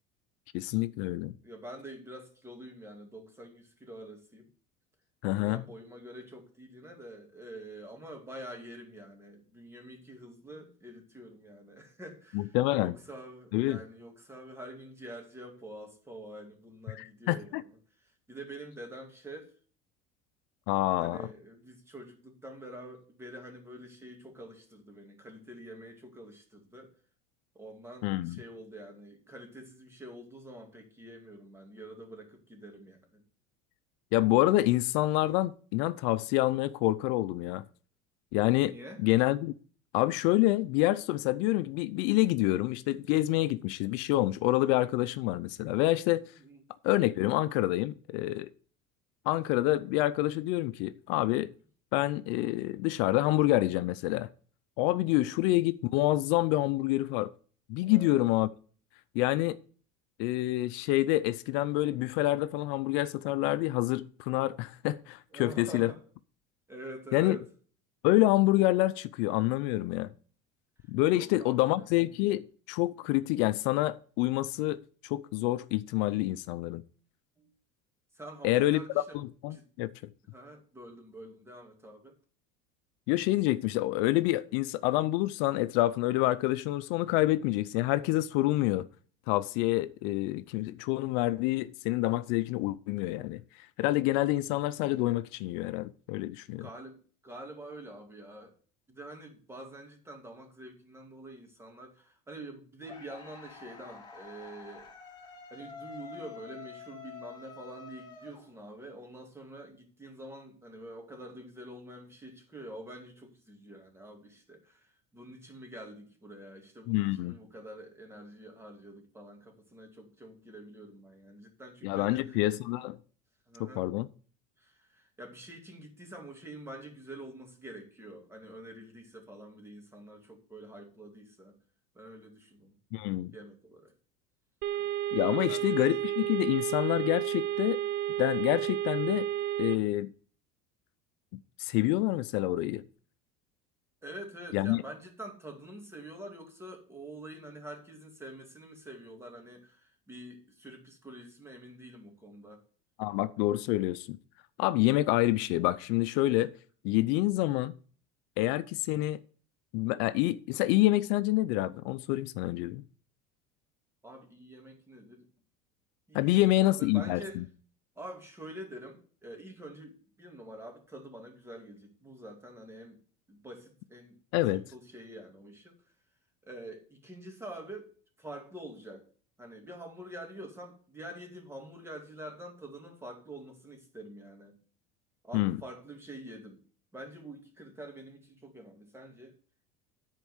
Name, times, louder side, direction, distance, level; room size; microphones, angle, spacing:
voice 1, 0.5-1.3 5.2-5.6 12.3-12.9 13.5-13.8 16.9-17.6 20.7-21.2 28.0-28.4 34.1-37.6 38.3-38.7 39.0-39.5 39.9-46.2 46.8-48.5 49.3-51.5 51.9-54.3 54.8-57.3 57.7-58.5 59.1-59.6 60.2-65.9 67.1-67.4 68.0-70.1 70.9-76.8 78.4-78.8 79.1-79.9 83.1-88.9 89.3-93.4 93.8-96.7 116.9-117.4 121.8-123.0 123.6-124.1 132.9-133.3 135.1-137.8 138.2-139.3 139.6-140.1 141.3-142.8 144.5-144.8 153.0-154.2 154.6-156.5 156.8-157.7 158.4-159.2 159.7-162.8 166.1-167.4 174.3-174.6 185.3-185.6, left 17 dB, 70° left, 0.6 m, -27 dB
voice 2, 1.4-4.5 5.4-17.6 18.0-19.6 21.0-26.9 27.5-33.2 38.7-39.0 46.4-46.6 55.0-55.2 57.8-58.3 65.3-66.0 66.7-67.4 71.1-71.9 77.4-77.5 78.1-79.2 79.5-79.6 80.3-82.2 86.3-86.4 96.6-97.0 97.2-98.5 98.9-104.9 105.5-122.4 123.5-123.9 124.6-131.6 131.9-132.8 133.3-133.9 134.7-134.8 135.5-135.9 144.0-152.6 164.0-165.3 166.1-167.4 168.0-173.0 173.3-174.2 174.5-175.7 176.4-177.9 178.2-179.1 179.4-184.6 185.2-186.6 186.9-189.4, right 1 dB, 10° right, 2.5 m, -47 dB
sound 1, 102.8-108.9, left 5 dB, 20° left, 2.8 m, -48 dB
sound 2, 134.6-139.8, right 12 dB, 55° right, 0.7 m, -32 dB
10.5 x 4.6 x 7.8 m
supercardioid pair, 125°, 21 cm